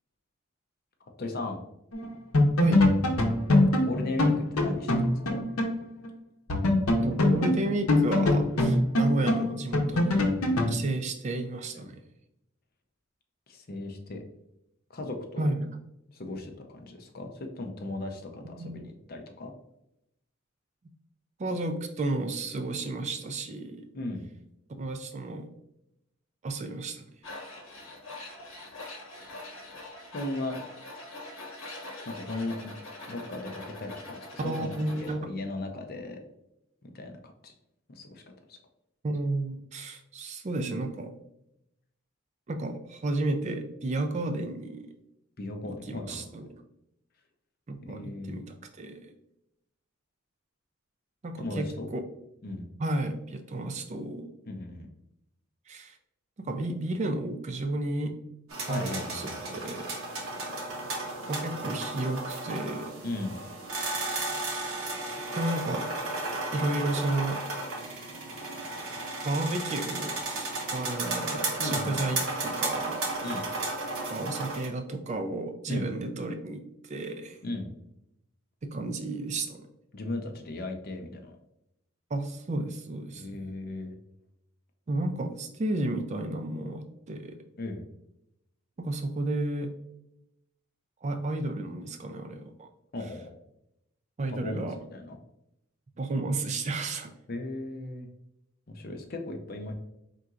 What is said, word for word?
服部さん、はい。ゴールデンウィークって何してたんですか？と、ゴールデンウィークは名古屋の地元に帰省していましたね。帰省して家族とはい。過ごしてた感じですか？それとも友達とかと遊びに行ったりとか？家族とも過ごしましたし、うん。友達とも遊びましたね。そんな、なんかどんな感じ？どっか出かけたりとか、あそれとも家、あ、家の中でみたいな感じの過ごし方ですか？うん、そうですね。なんか、なんか初めてビアガーデンにビアガーデン、行きまはいはいしたね。なんか行ってみたくて、なんか友達と？結構、うん。はい、ビア友達と、うんうんうん。なんかビ、ビルの屋上にあるやつって、まあ、結構広くて、うん。で、なんか、いろいろその、バーベキューの、あの、はいは食材とか、い。うん。お酒だとかを自うん。分で取りに行ってうん。って感じでしたね。自分たちで焼いてみたいな。あ、そうです、そうでへす。え。なんかステージみたいなのもあって、うん。なんかそこでア、アイドルなんですかね、あれは。ああ、アイパフォーマンスドルがみたいな。パフォーマンスしてましたね。へえ。面白いです。結構いっぱいいま、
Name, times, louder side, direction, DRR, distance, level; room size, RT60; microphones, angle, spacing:
voice 1, 1.2-1.6 3.8-5.4 11.7-11.9 13.5-14.2 14.9-15.5 16.1-19.5 23.9-24.3 29.2-29.4 30.1-30.6 32.0-32.7 33.1-36.2 36.8-37.5 37.9-38.2 38.5-38.6 45.4-46.3 47.9-48.4 51.4-51.9 52.4-52.7 54.4-54.9 58.7-59.9 63.0-63.4 71.6-72.2 73.2-73.4 75.7-75.9 77.4-77.7 79.9-81.4 83.1-83.9 87.6-87.8 92.9-93.3 94.3-95.2 97.3-98.1 98.7-99.7, left 2 dB, 45° left, 4 dB, 0.6 m, -37 dB
sound 1, 1.9-2.1 2.3-5.8 6.0-6.1 6.5-10.8, left 2 dB, 85° left, 0.7 m, -23 dB
voice 2, 7.0-10.3 10.7-12.0 15.4-15.8 18.6-18.7 21.4-23.9 24.8-25.5 26.4-27.1 34.4-35.3 39.0-41.1 42.5-44.9 45.9-46.5 47.7-49.1 51.2-51.7 52.8-54.3 55.7-56.0 56.4-58.1 58.7-59.9 61.3-62.9 65.4-65.9 66.5-67.4 69.2-73.4 74.1-77.4 78.6-79.7 82.1-83.5 84.9-87.4 88.8-89.7 91.0-92.7 94.2-94.8 96.0-97.1, right 2 dB, 35° right, 6 dB, 0.3 m, -32 dB
Tools, 27.2-35.2, left 2 dB, 65° left, 1.0 m, -43 dB
Creaky Stove, 58.5-74.7, right 2 dB, 80° right, 1.1 m, -34 dB
4.3 x 3.7 x 2.4 m, 0.82 s
head